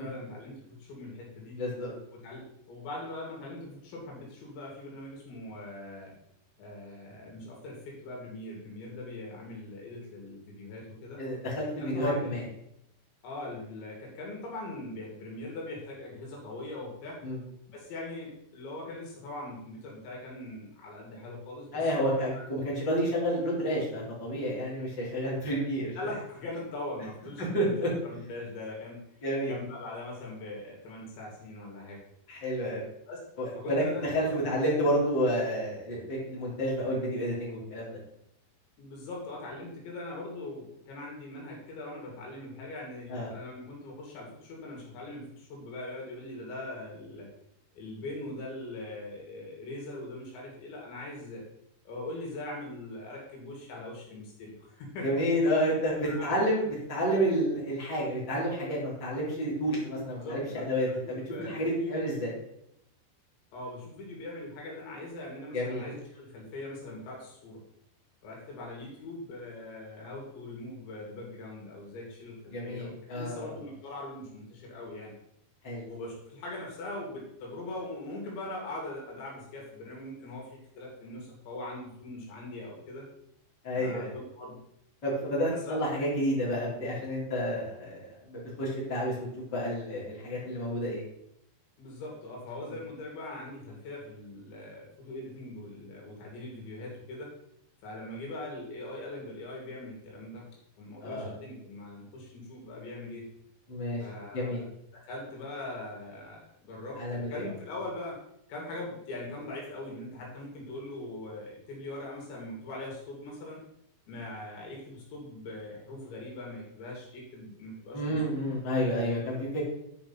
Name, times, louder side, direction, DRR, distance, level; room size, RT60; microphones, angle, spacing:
voice 1, 0.0-1.6 2.1-6.1 6.6-11.2 11.8-12.3 13.2-17.2 17.7-22.4 25.5-29.0 29.5-32.0 33.1-33.2 33.6-34.1 34.3-34.4 38.8-47.3 47.7-51.4 51.9-55.2 56.0-56.3 60.0-61.0 61.3-62.0 63.5-67.6 68.2-75.1 75.9-83.1 83.8-84.6 85.5-85.8 91.8-97.4 97.8-100.5 100.8-103.3 104.0-104.6 104.9-108.2 108.5-113.6 114.1-118.4, left 2 dB, 80° left, -2 dB, 4.9 m, -41 dB
voice 2, 1.5-1.9 11.2-12.4 17.2-17.4 21.7-25.9 27.5-27.9 29.2-29.5 32.3-32.8 33.4-33.8 34.1-38.0 43.1-43.3 55.0-62.3 65.5-65.8 72.5-73.5 75.6-75.8 83.6-84.1 85.0-91.0 101.0-101.3 103.7-104.0 104.3-104.6 107.0-107.4 117.9-119.6, equal, 25° left, -6 dB, 4.0 m, -30 dB
11.0 x 5.6 x 5.7 m, 0.77 s
omnidirectional pair, 5.2 m